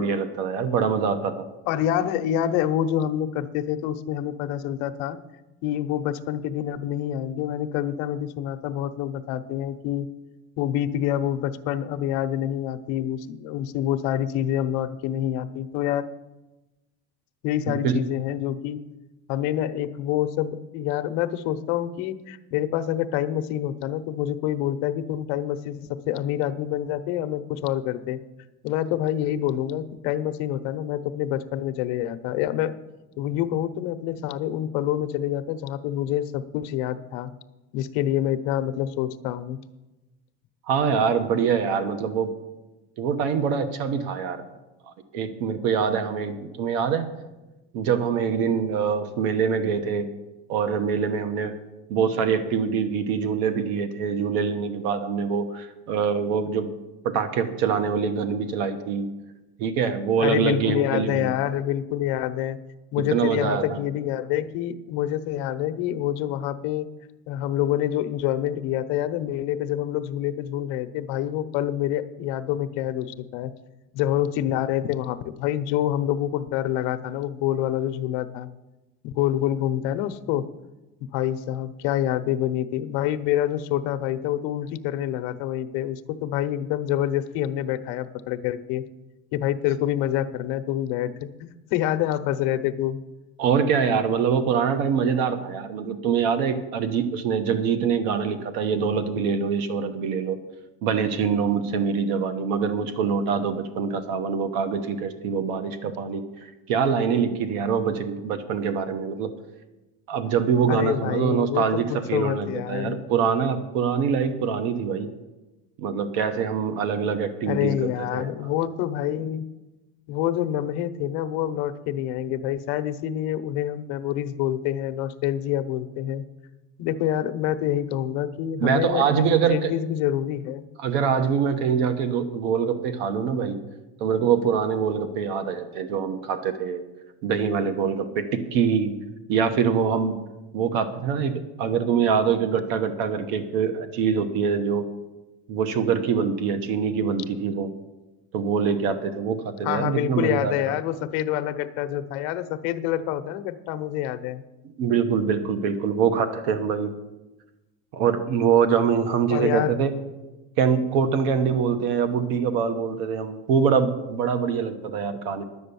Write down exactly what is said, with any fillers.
बढ़िया लगता था यार, बड़ा मजा आता था। और याद है, याद है वो जो हम लोग करते थे, तो उसमें हमें पता चलता था कि वो बचपन के दिन अब नहीं आएंगे। मैंने कविता में भी सुना था, बहुत लोग बताते हैं कि वो बीत गया वो बचपन, अब याद नहीं आती वो, उनसे वो सारी चीजें अब लौट के नहीं आती। तो यार यही सारी बिल, चीजें हैं जो कि हमें ना एक वो सब, यार मैं तो सोचता हूँ कि मेरे पास अगर टाइम मशीन होता ना, तो मुझे कोई बोलता है कि तुम टाइम मशीन से सबसे अमीर आदमी बन जाते या मैं कुछ और करते, तो मैं तो भाई यही बोलूंगा कि टाइम मशीन होता ना, मैं तो अपने बचपन में चले जाता, या मैं तो यूँ कहूँ तो मैं अपने सारे उन पलों में चले जाता जहाँ पे मुझे सब कुछ याद था, जिसके लिए मैं इतना मतलब सोचता हूँ। हाँ यार बढ़िया यार, मतलब वो वो टाइम बड़ा अच्छा भी था यार। एक मेरे को याद है, हमें तुम्हें याद है जब हम एक दिन अ, उस मेले में गए थे, और मेले में हमने बहुत सारी एक्टिविटीज की थी, झूले भी लिए थे, झूले लेने के बाद हमने वो अ, वो जो पटाखे चलाने वाली गन भी चलाई थी। ठीक है, वो अलग अरे अलग बिल्कुल गेम याद खेले है थे। यार, बिल्कुल याद है। मुझे कितना तो मजा यहाँ आया तक था। ये भी याद है कि मुझे तो याद है कि वो जो वहाँ पे हम लोगों ने जो इंजॉयमेंट किया था, याद है मेले पे जब हम लोग झूले पे झूल रहे थे भाई, वो पल मेरे यादों में कैद हो चुका है। जब हम लोग चिल्ला रहे थे वहां पे भाई, जो हम लोगों को डर लगा था ना, वो गोल वाला जो झूला था, गोल गोल घूमता है ना उसको, भाई साहब क्या यादें बनी थी भाई। मेरा जो छोटा भाई था वो तो उल्टी करने लगा था वहीं पे, उसको तो भाई एकदम जबरदस्ती हमने बैठाया पकड़ करके कि भाई तेरे को भी मजा करना है, तू भी बैठ। तो याद है आप हंस रहे थे खूब। और क्या यार, मतलब वो पुराना टाइम मजेदार था यार। मतलब तुम्हें याद है एक अरिजीत, उसने जगजीत ने एक गाना लिखा था, ये दौलत भी ले लो ये शोहरत भी ले लो, भले छीन लो मुझसे मेरी जवानी, मगर मुझको लौटा दो बचपन का सावन, वो कागज की कश्ती वो बारिश का पानी। क्या लाइनें लिखी थी यार वो बच, बचपन के बारे में। मतलब अब जब भी वो गाना अरे सुनो तो भाई वो तो नॉस्टैल्जिक सा फील पूछो होने मत लग जाता है यार। यार। पुराना, पुरानी लाइफ पुरानी थी भाई। मतलब कैसे हम अलग अलग अरे एक्टिविटीज करते थे। यार वो तो भाई, वो जो लम्हे थे ना वो अब लौट के नहीं आएंगे भाई, शायद इसीलिए उन्हें हम मेमोरीज बोलते हैं, नॉस्टैल्जिया बोलते हैं। देखो यार मैं तो यही कहूंगा कि मैं हमें तो ना आज भी इन अगर चेंजेस भी जरूरी है। अगर आज भी मैं कहीं जाके गो, गोलगप्पे खा लूँ ना भाई, तो मेरे को वो पुराने गोलगप्पे याद आ जाते हैं जो हम खाते थे। दही वाले गोलगप्पे, टिक्की, या फिर वो हम वो खाते थे ना एक, अगर तुम्हें याद हो कि गट्टा गट्टा करके एक चीज होती है जो वो शुगर की बनती है, चीनी की बनती थी वो, तो वो लेके आते थे, वो खाते थे हाँ यार, हाँ कितना बिल्कुल याद मजेदार है था। यार, वो सफेद वाला गट्टा जो था, याद है सफेद कलर का होता है ना गट्टा, मुझे याद है। बिल्कुल बिल्कुल बिल्कुल, वो खाते थे हम भाई। और वो जो हम हम और जिसे कहते यार थे कैन कॉटन कैंडी बोलते हैं, या बुड्डी का बाल बोलते थे हम, वो बड़ा बड़ा बढ़िया लगता था यार खाने में।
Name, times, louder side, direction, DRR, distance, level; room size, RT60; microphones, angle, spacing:
voice 1, 0.0-1.4 17.7-17.9 40.7-42.3 43.0-44.4 44.9-47.1 47.7-50.1 50.5-51.5 51.9-56.7 57.0-59.1 59.6-61.3 63.1-63.8 93.4-100.4 100.8-106.2 106.7-109.3 110.1-115.1 115.8-118.3 128.6-129.7 130.8-133.6 134.0-136.8 137.2-138.9 139.3-140.2 140.5-144.9 145.5-147.7 148.3-150.5 154.8-156.9 157.9-159.9 160.6-165.4, right 6 dB, 85° right, 10 dB, 1.2 m, -24 dB
voice 2, 1.7-5.2 5.6-10.1 10.6-16.1 17.4-18.8 19.3-28.2 28.6-32.7 33.2-37.3 37.7-39.6 60.2-62.6 62.9-66.9 67.3-73.5 73.9-78.5 79.0-80.5 81.1-88.9 89.3-93.0 110.7-113.0 117.5-119.5 120.1-126.2 126.8-130.7 149.6-154.4 159.3-159.7, left 11 dB, 75° left, 10 dB, 0.9 m, -27 dB
11.0 x 8.6 x 7.0 m, 1.0 s
cardioid pair, 155°, 30 cm